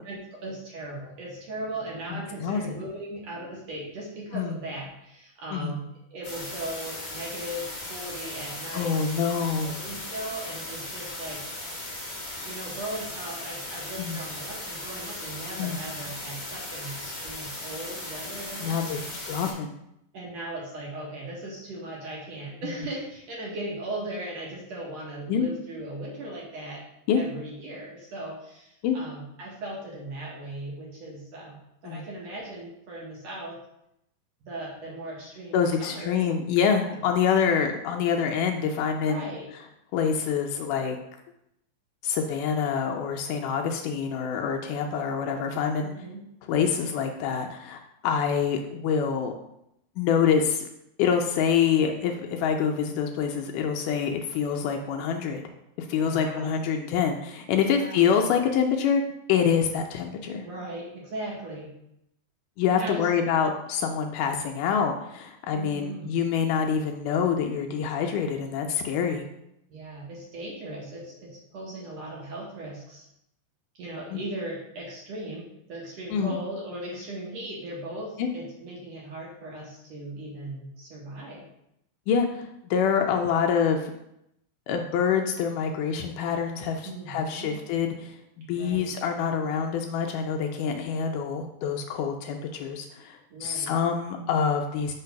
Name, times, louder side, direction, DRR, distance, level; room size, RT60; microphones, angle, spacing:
voice 1, 0.0-5.9 6.1-8.9 9.6-11.4 12.3-18.7 20.1-26.8 27.1-31.6 31.8-33.6 34.4-36.2 36.6-37.0 39.0-39.5 45.8-46.2 55.9-56.5 57.7-58.1 60.3-61.7 62.7-63.1 65.5-66.2 69.7-73.1 73.8-81.5 86.8-87.5 88.5-88.9 93.3-93.7, right 1 dB, 60° right, -4 dB, 1.9 m, -38 dB
voice 2, 2.1-2.8 4.3-4.6 5.5-5.8 8.7-9.7 14.0-14.2 15.6-15.8 18.6-19.7 25.3-25.5 27.1-27.2 28.8-29.0 31.9-32.0 35.5-39.3 39.9-41.0 42.0-45.9 46.5-49.3 50.0-50.7 51.0-55.4 55.8-59.0 59.3-60.4 62.6-69.2 74.1-74.2 76.1-76.4 78.2-78.3 82.1-83.9 84.7-94.9, left 7 dB, 80° left, 3 dB, 2.0 m, -26 dB
sound 1, 6.2-19.5, left 1 dB, 55° left, 0.5 m, -37 dB
5.8 x 3.3 x 5.7 m, 0.81 s
omnidirectional pair, 3.9 m